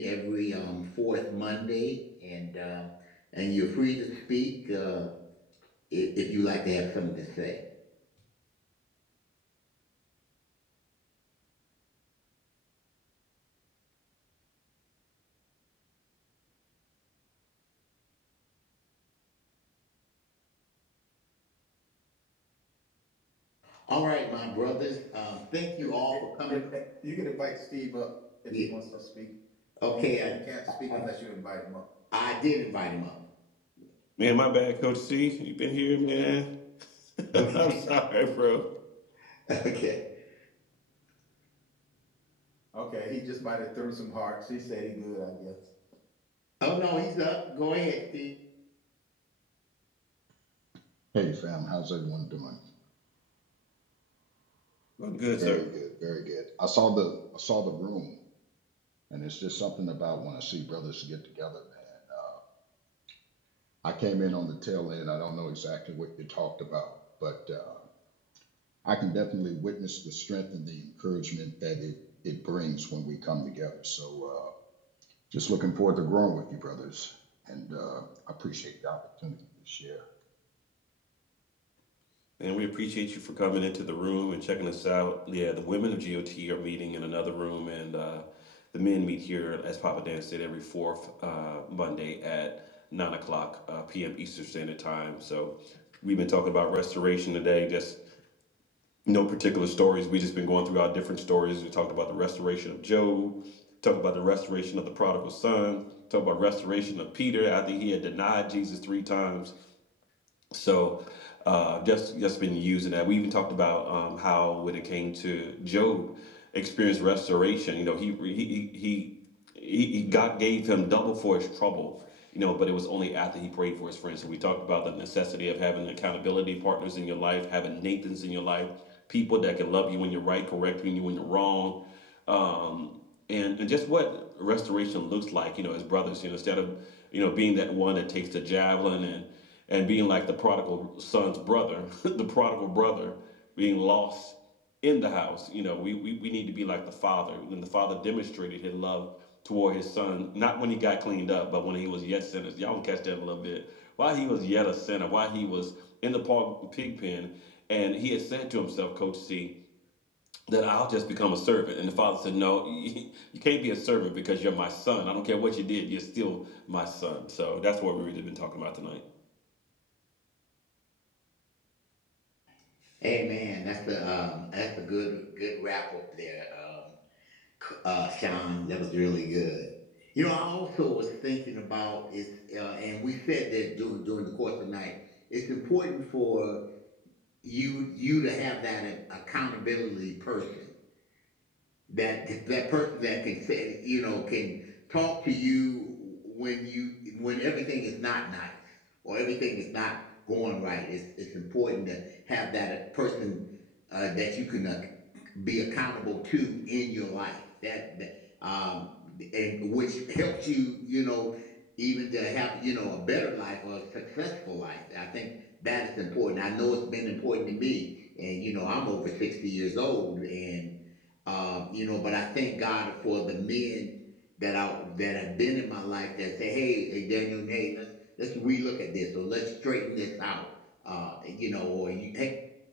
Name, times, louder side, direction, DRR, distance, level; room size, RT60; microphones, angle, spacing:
voice 1, 0.0-2.9 3.3-5.1 5.9-7.6 23.6-26.1 26.4-26.6 28.5-28.7 29.8-30.4 30.9-31.0 32.1-33.1 37.3-37.7 39.2-40.0 46.6-48.3 173.0-176.8 177.6-179.7 180.1-184.9 185.3-186.6 187.4-190.7 191.9-198.7 199.0-200.0 200.3-203.4 203.9-204.8 205.1-208.1 208.4-211.5 211.8-215.3 215.6-220.7 221.3-223.9 224.4-227.9 228.2-230.5 230.8-232.2, left 1 dB, 85° left, -2 dB, 0.7 m, -31 dB
voice 2, 25.8-26.2 26.5-28.1 28.4-29.3 29.9-31.8 42.7-45.6, equal, 15° left, -5 dB, 0.7 m, -38 dB
voice 3, 34.2-36.5 37.3-38.6 55.0-55.6 82.4-92.5 92.9-95.5 96.0-97.9 99.1-103.3 103.8-105.8 106.1-109.5 110.5-119.1 119.6-121.9 122.3-128.7 129.1-131.7 132.3-132.9 133.3-139.2 139.7-143.1 143.6-144.3 144.8-149.1 149.4-155.7 156.0-157.3 157.7-159.5 160.5-169.0, left 3 dB, 60° left, 7 dB, 0.4 m, -28 dB
voice 4, 51.1-52.6 55.4-58.2 59.1-62.4 63.8-66.9 67.2-67.9 68.8-72.0 72.2-74.5 75.3-77.2 77.4-79.4 79.7-80.1, right 5 dB, 90° right, 5 dB, 0.3 m, -32 dB
5.6 x 2.2 x 3.4 m, 0.87 s
head